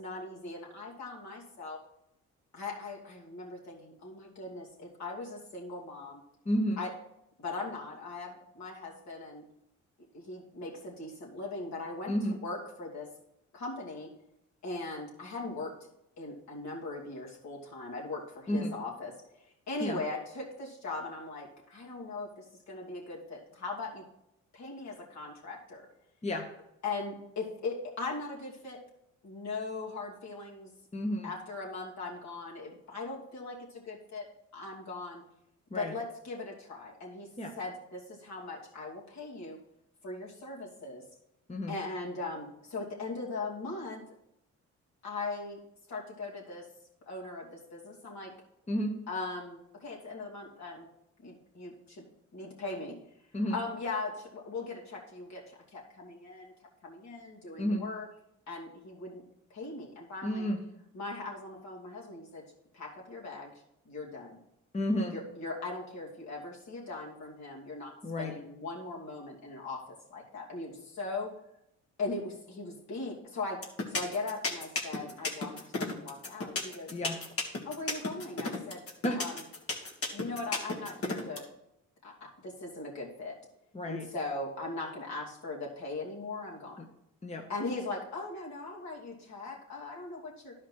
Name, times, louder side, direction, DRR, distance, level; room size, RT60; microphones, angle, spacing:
voice 1, 0.0-1.8 2.5-6.2 6.8-6.9 7.4-9.4 10.1-12.1 12.4-13.1 13.5-14.1 14.6-15.8 16.2-19.1 19.4-24.0 24.5-25.9 26.8-28.8 29.2-30.7 31.2-34.2 34.5-35.2 35.7-37.3 37.6-39.6 40.0-41.0 41.7-44.0 45.0-45.6 45.9-46.6 47.1-48.3 49.1-50.9 51.2-52.0 52.3-53.0 53.5-56.5 56.8-58.1 58.5-59.2 59.5-60.5 60.9-62.4 62.7-63.5 63.9-64.4 65.1-69.8 70.1-71.3 72.0-73.6 73.9-76.9 77.6-78.8 79.2-79.4 80.1-81.5 82.0-83.4 83.8-86.9 87.5-90.5, left 3 dB, 65° left, -2 dB, 2.6 m, -39 dB
voice 2, 6.4-6.8 12.1-12.3 18.5-18.7 19.8-20.0 26.2-26.5 30.9-31.3 35.7-35.9 37.4-37.5 41.5-41.7 48.7-48.9 53.3-53.6 57.6-57.8 60.2-60.6 64.7-65.1 68.0-68.3 76.9-77.2 79.0-79.2 83.7-84.1 87.2-87.4, equal, 20° left, 2 dB, 1.1 m, -31 dB
sound 1, 73.6-81.4, left 3 dB, 50° left, 1.8 m, -32 dB
11.5 x 5.0 x 4.4 m, 0.79 s
cardioid pair, 90°, 30 cm